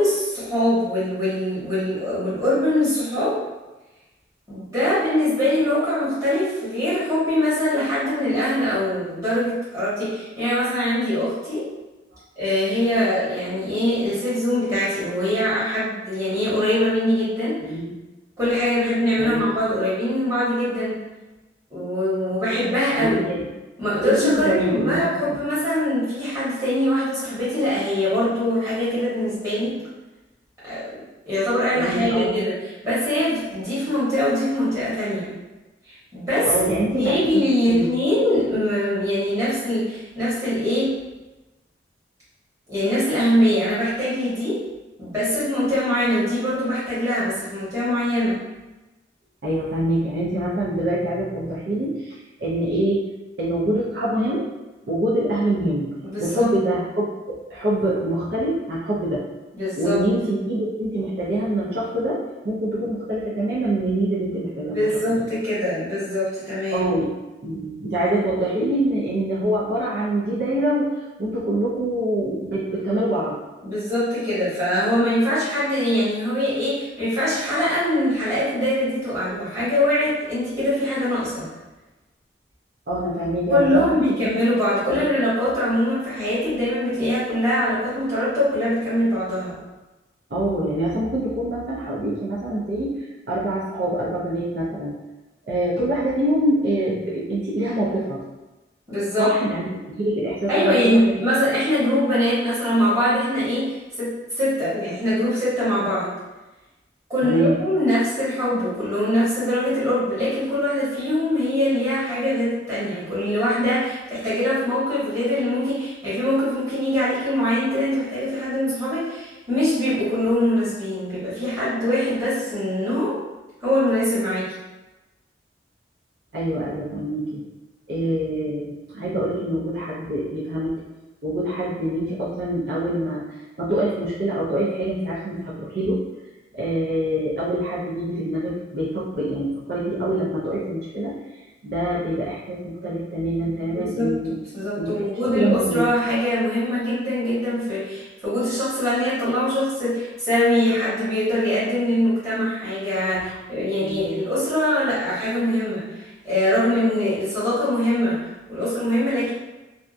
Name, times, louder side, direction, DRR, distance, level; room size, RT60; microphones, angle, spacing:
voice 1, 0.0-3.4 4.5-11.7 12.4-17.6 18.4-21.0 21.7-23.2 23.8-29.8 30.6-31.0 31.2-32.5 32.8-35.3 35.9-36.5 36.9-41.0 42.7-44.6 45.0-48.4 56.0-56.5 59.5-60.0 64.6-66.9 73.6-81.4 83.5-89.6 98.9-99.3 100.5-106.1 107.1-123.2 123.6-124.5 143.7-159.3, left 1 dB, 15° right, -12 dB, 1.2 m, -23 dB
voice 2, 17.6-18.0 19.2-19.4 23.0-23.5 23.9-25.4 31.7-32.4 36.4-37.9 49.4-53.0 53.4-54.4 54.9-55.9 56.2-57.1 57.5-59.2 59.8-62.2 62.4-64.8 65.1-65.2 66.7-67.1 67.4-70.9 71.2-73.4 82.9-84.0 84.9-85.1 90.3-92.9 93.3-94.9 95.5-98.2 99.2-101.0 107.2-107.6 126.3-127.4 127.9-130.7 131.2-136.0 136.5-141.2 141.6-144.3 144.8-144.9 145.2-145.9 153.1-153.2 153.8-154.1, right 1 dB, 60° right, -7 dB, 0.5 m, -25 dB
2.7 x 2.2 x 2.4 m, 1.1 s
head